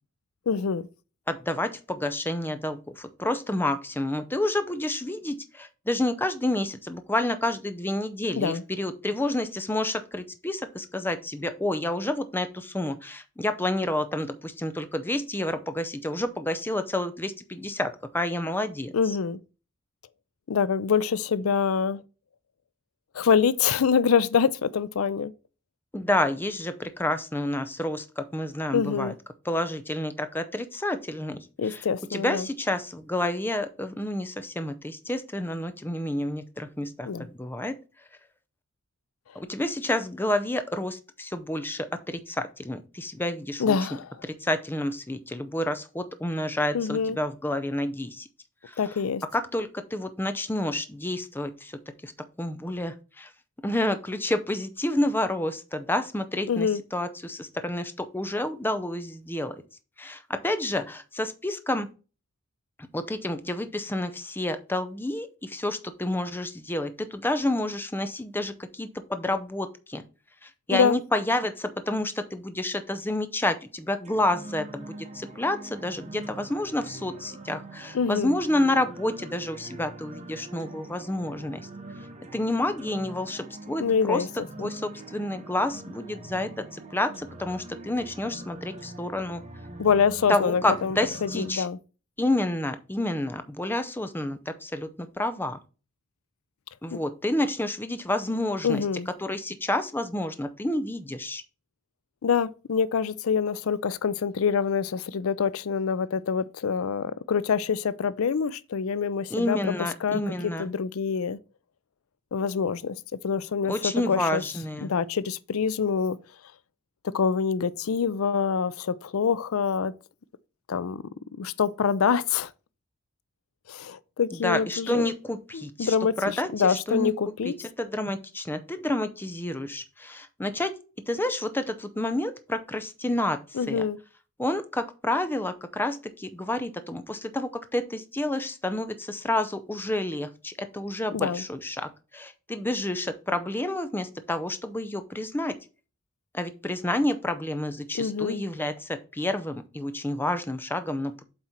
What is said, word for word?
Мгм. Отдавать в погашение долгов. Вот просто максимум. И ты уже будешь видеть даже не каждый месяц, а буквально каждые две недели. И Да. в период тревожности сможешь открыть список и сказать себе: "Ой, я уже вот на эту сумму, я планировала там, допустим, только двести евро погасить, а уже погасила целых двести пятьдесят. Какая я молодец". Мгм. Да, как больше себя хвалить, награждать в этом плане. Да, есть же прекрасный у нас рост, как мы знаем, Мгм. бывает как положительный, так и отрицательный. У Естественно, тебя да. сейчас в голове, э, ну, не совсем это естественно, но тем не менее в некоторых местах Да. так бывает. У тебя сейчас в голове рост все больше отрицательный. Ты себя видишь в Да. очень отрицательном свете. Любой расход умножается у Мгм. тебя в голове на десять. Так и А есть. как только ты вот начнешь действовать все-таки в таком более ключе позитивного роста, да, смотреть на Мгм. ситуацию со стороны, что уже удалось сделать. Опять же, со списком вот этим, где выписаны все долги и все, что ты можешь сделать, ты туда же можешь вносить даже какие-то подработки. И Да. они появятся, потому что ты будешь это замечать. У тебя глаз за это будет цепляться, даже где-то, возможно, в соцсетях, Мгм. возможно, на работе даже у себя ты увидишь новую возможность. Это не магия, не волшебство, Ну это и да, просто твой естественно. собственный глаз будет за это цепляться, потому что ты начнешь смотреть в сторону Более того, осознанно к как этому подходить, достичь. да. Именно, именно, более осознанно, ты абсолютно права. Вот, ты начнешь видеть возможности, Мгм. которые сейчас, возможно, ты не видишь. Да, мне кажется, я настолько сконцентрирована и сосредоточена на вот этой вот, э, крутящейся проблеме, что я мимо себя Именно, пропускаю какие-то именно. другие возможности. Потому что у меня все Очень такое сейчас, важные. да, через призму такого негатива, все плохо, т там, что продать. Такие Да, и вот что уже не купить, что драматич продать и да, что что не не купить. купить. Это драматично. Ты драматизируешь. Начать и ты знаешь, вот этот вот момент прокрастинация, Мгм. он, как правило, как раз таки говорит о том, после того, как ты это сделаешь, становится сразу уже легче. Это уже Да. большой шаг. Ты бежишь от проблемы вместо того, чтобы ее признать. А ведь признание проблемы зачастую Мгм. является первым и очень важным шагом на пути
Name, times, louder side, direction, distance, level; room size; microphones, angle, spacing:
voice 1, 0.5-0.9 8.3-8.6 18.9-19.4 20.5-22.0 23.1-25.3 28.7-29.2 31.6-32.5 37.0-37.3 43.6-44.1 46.7-47.2 48.8-49.2 56.5-56.8 70.7-71.0 77.9-78.4 83.8-84.7 89.8-91.8 96.9-97.0 98.6-99.1 102.2-111.4 112.3-113.0 113.2-116.2 117.1-119.9 120.7-121.0 121.4-122.5 123.7-125.1 125.5-127.6 133.5-134.0 141.1-141.5 147.9-148.4, left 6 dB, 90° left, 0.5 m, -25 dB
voice 2, 1.3-2.8 3.2-5.4 5.9-12.5 12.7-17.9 18.1-18.9 25.9-29.1 29.5-31.4 32.1-37.1 37.4-37.7 39.4-41.8 42.4-43.8 44.5-48.1 49.5-51.5 52.4-52.9 53.6-56.7 56.9-57.4 57.6-59.5 60.0-61.9 62.9-65.3 65.5-68.5 68.8-70.0 70.7-71.5 71.9-74.8 75.2-81.6 82.3-83.8 84.1-84.2 84.6-86.5 86.9-87.1 87.4-89.4 90.3-91.6 92.2-94.9 95.2-95.6 96.8-98.8 99.2-101.4 109.3-110.6 113.7-114.8 124.4-125.9 126.2-126.5 126.9-127.1 127.8-129.8 130.1-130.7 131.1-133.4 133.7-133.8 134.4-136.0 136.3-141.8 142.1-145.5 146.4-148.7 149.2-151.1, left 1 dB, 10° left, 0.6 m, -29 dB
sound 1, 74.0-91.5, right 2 dB, 35° right, 1.5 m, -43 dB
7.6 x 4.2 x 4.5 m
head